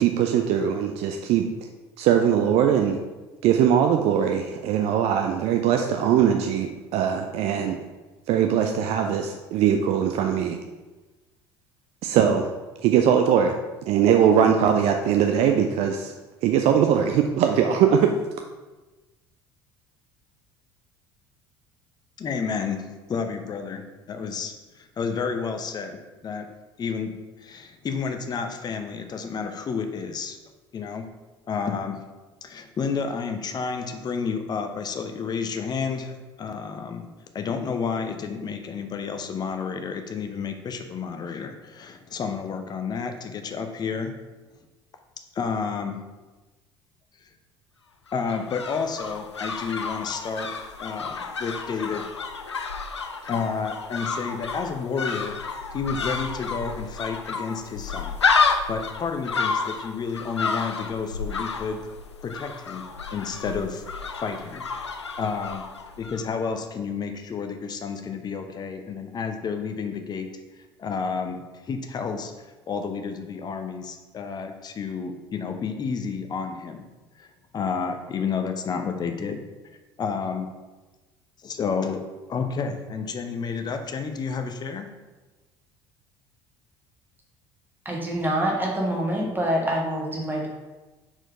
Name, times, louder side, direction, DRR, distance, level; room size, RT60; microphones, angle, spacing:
voice 1, 0.0-1.5 2.0-3.0 3.4-7.8 8.3-10.6 12.0-12.5 12.8-13.5 13.9-16.1 16.4-18.1, right 8 dB, 50° right, 5 dB, 0.5 m, -21 dB
voice 2, 22.2-26.5 26.8-30.4 30.7-31.1 31.5-32.0 32.4-37.1 37.3-44.1 45.3-46.0 47.2-47.3 48.1-50.5 50.8-52.1 53.2-55.4 55.7-58.2 58.7-61.9 62.2-62.8 63.1-63.8 64.2-64.6 65.2-65.7 66.0-70.3 70.6-76.9 77.2-79.4 80.0-80.5 81.4-82.0 82.3-84.9, left 5 dB, 30° left, 6 dB, 0.7 m, -30 dB
sound 1, 48.1-66.3 66.5-66.6, left 5 dB, 85° left, 0.4 m, -30 dB
voice 3, 87.8-90.5, right 1 dB, 15° right, -2 dB, 1.7 m, -26 dB
4.5 x 4.4 x 5.1 m, 1.2 s
figure-of-eight pair, 60°, 14 cm